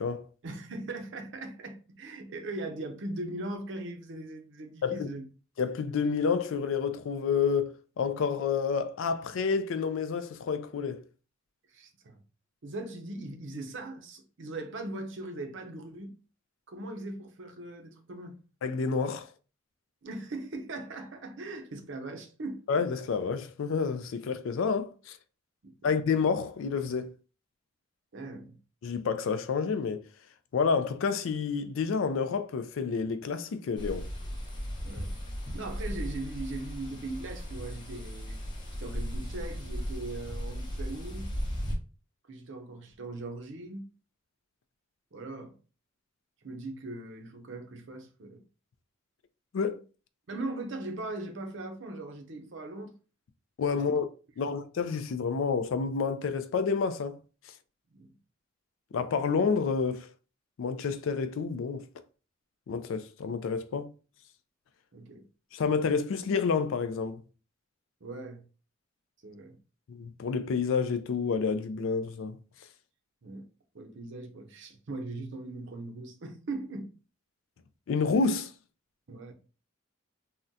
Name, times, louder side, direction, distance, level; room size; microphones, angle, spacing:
voice 1, 0.4-5.2 11.7-12.2 12.6-16.1 16.7-18.4 20.0-22.6 25.6-25.9 28.1-28.6 34.8-35.1 35.5-38.4 38.8-41.3 42.3-43.9 45.1-45.6 46.4-48.4 50.3-52.9 53.7-54.0 57.9-58.1 63.7-63.8 64.9-65.3 68.0-68.5 69.2-69.6 73.2-73.5 73.7-76.9 79.1-79.3, right 2 dB, 60° right, 0.6 m, -40 dB
voice 2, 5.6-11.1 18.6-19.3 22.7-25.2 25.8-27.1 28.8-30.0 30.5-34.1 49.5-49.8 53.6-54.1 54.4-57.2 58.9-60.1 60.6-61.9 62.7-63.9 65.5-67.2 69.9-72.4 77.9-78.5, left 5 dB, 70° left, 0.4 m, -29 dB
sound 1, 33.8-41.8, equal, 20° left, 0.8 m, -36 dB
3.7 x 2.1 x 2.7 m
head